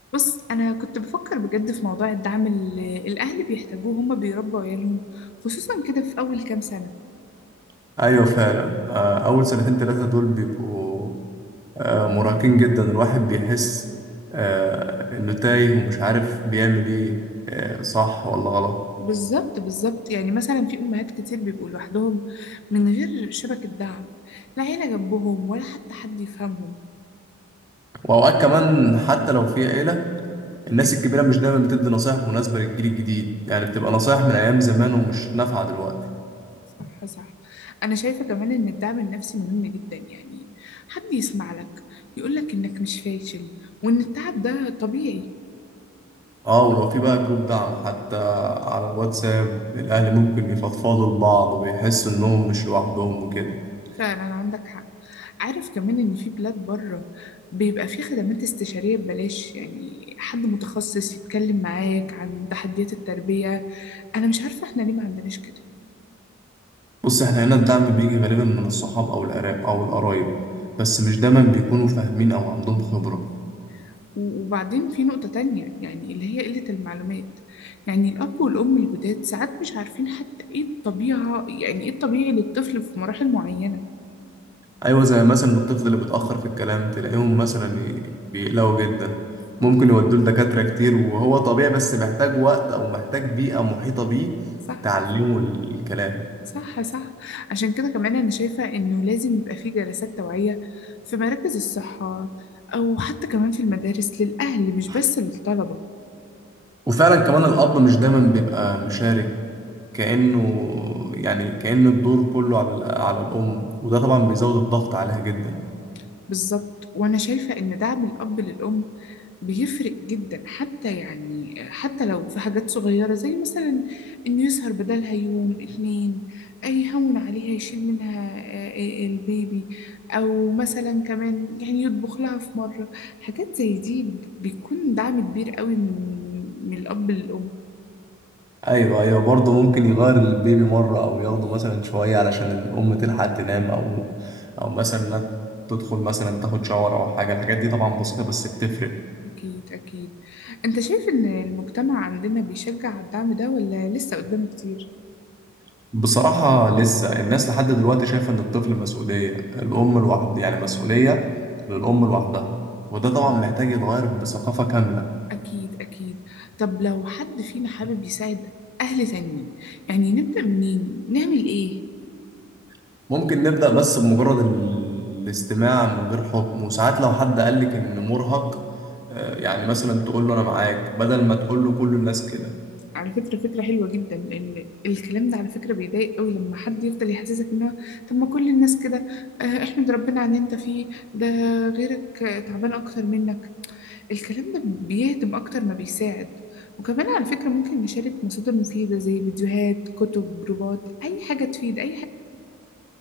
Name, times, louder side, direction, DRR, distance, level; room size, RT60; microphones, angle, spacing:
voice 1, 0.1-6.9 19.0-26.8 30.8-30.9 37.0-41.7 41.9-43.5 43.8-45.3 54.0-65.5 74.2-83.8 89.6-89.8 94.7-94.9 96.5-102.3 102.7-105.8 116.3-137.6 149.4-154.9 163.2-163.3 165.3-168.5 168.8-171.8 182.9-202.0, left 4 dB, 60° left, 12 dB, 0.4 m, -25 dB
voice 2, 8.0-11.1 11.8-13.8 14.3-18.8 28.0-30.1 30.7-36.0 46.4-53.6 67.0-70.4 70.8-73.3 84.8-88.0 88.3-89.2 89.6-94.4 94.8-96.3 106.9-109.3 109.9-115.6 138.6-145.3 145.7-148.9 155.9-161.3 161.7-162.5 162.9-165.1 173.1-178.6 179.1-182.5, right 1 dB, 15° right, 6 dB, 0.7 m, -20 dB
18.0 x 6.3 x 6.9 m, 2.8 s
head